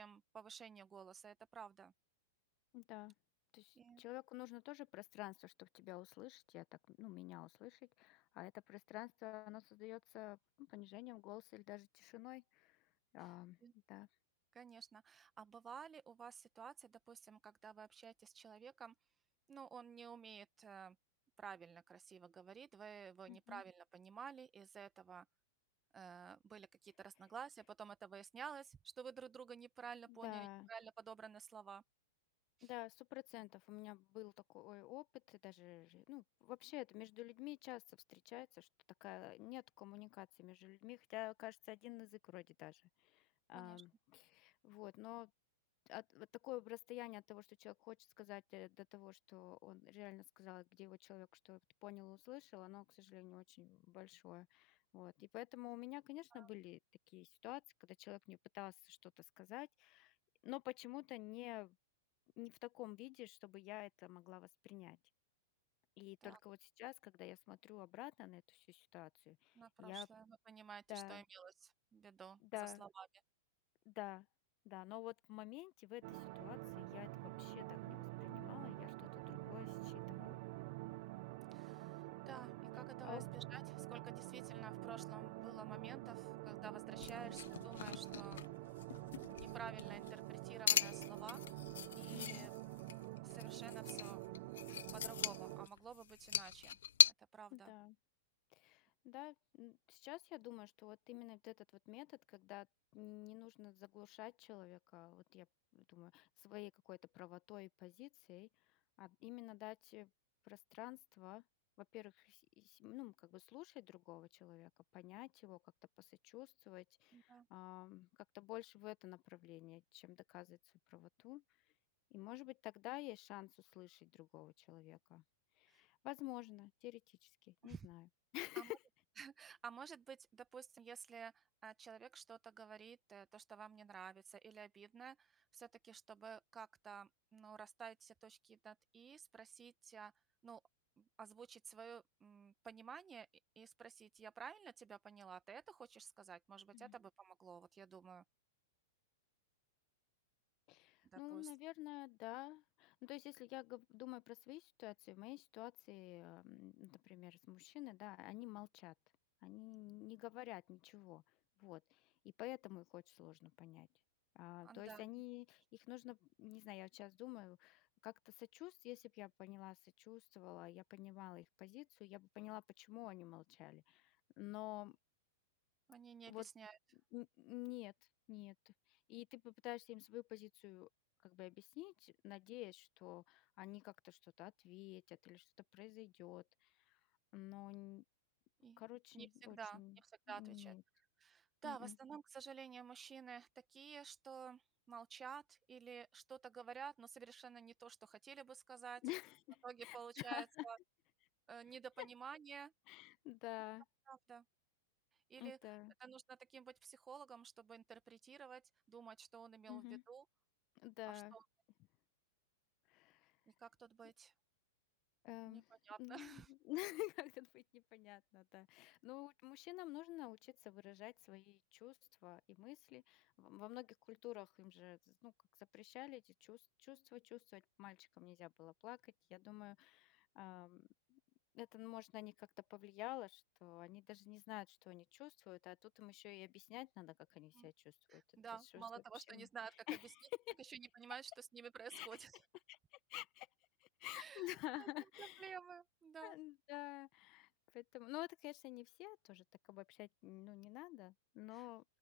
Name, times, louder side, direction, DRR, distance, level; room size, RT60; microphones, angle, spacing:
voice 1, 0.0-1.9 3.7-4.0 13.6-13.7 14.5-18.9 19.5-21.0 21.4-25.2 25.9-31.8 32.6-32.7 43.5-43.8 56.3-56.5 66.2-66.4 69.5-73.1 81.5-88.4 89.3-91.4 92.0-92.5 93.1-94.2 94.7-96.8 97.0-97.7 117.1-117.5 125.7-125.8 127.6-127.9 128.6-128.8 129.2-140.1 140.4-140.6 141.0-143.3 143.6-148.2 151.1-151.5 164.6-165.1 175.9-176.8 188.6-188.8 189.1-190.7 191.2-194.6 194.9-199.0 199.6-200.8 201.5-202.7 204.1-204.4 205.3-205.6 206.0-210.2 211.1-211.4 213.6-214.3 215.5-216.5 237.5-237.7 238.1-239.9 240.6-242.3 244.1-244.5 244.8-244.9 245.2-246.4 251.5-251.7, right 7 dB, 20° right, 1.1 m, -54 dB
voice 2, 2.7-3.1 3.5-12.8 13.1-13.6 13.9-14.1 23.3-23.6 30.1-30.7 32.6-38.7 39.0-45.3 45.9-56.8 57.1-57.6 58.0-60.1 60.4-61.7 62.4-65.0 66.0-70.1 70.9-71.2 72.4-72.8 73.8-74.3 74.6-80.4 83.0-83.3 87.1-87.4 92.1-92.5 97.5-97.9 98.5-102.7 102.9-105.5 105.7-108.5 109.0-110.1 110.4-111.4 111.9-115.6 116.0-118.1 118.3-120.6 120.9-121.4 122.1-125.2 125.6-128.1 128.3-128.8 146.7-146.9 150.7-158.9 159.4-161.2 161.6-162.1 162.4-163.9 164.3-175.0 176.3-176.5 176.9-177.9 178.3-180.9 181.2-185.4 185.7-187.0 187.3-188.0 188.8-190.0 190.3-190.8 191.6-192.0 199.0-200.6 202.9-203.9 205.4-205.9 209.7-210.0 210.8-211.4 212.9-213.3 215.2-215.7 216.0-222.0 222.2-225.3 225.6-229.0 229.3-231.2 231.5-238.2 238.6-238.8 239.1-239.5 239.9-240.6 241.9-242.2 242.7-243.5 243.8-245.5 246.2-251.8, left 21 dB, 40° left, 1.2 m, -51 dB
sound 1, 76.0-95.7, right 22 dB, 55° right, 0.7 m, -48 dB
sound 2, 87.0-97.1, left 10 dB, 80° left, 1.1 m, -39 dB
open air
hypercardioid pair, 130°, 0 cm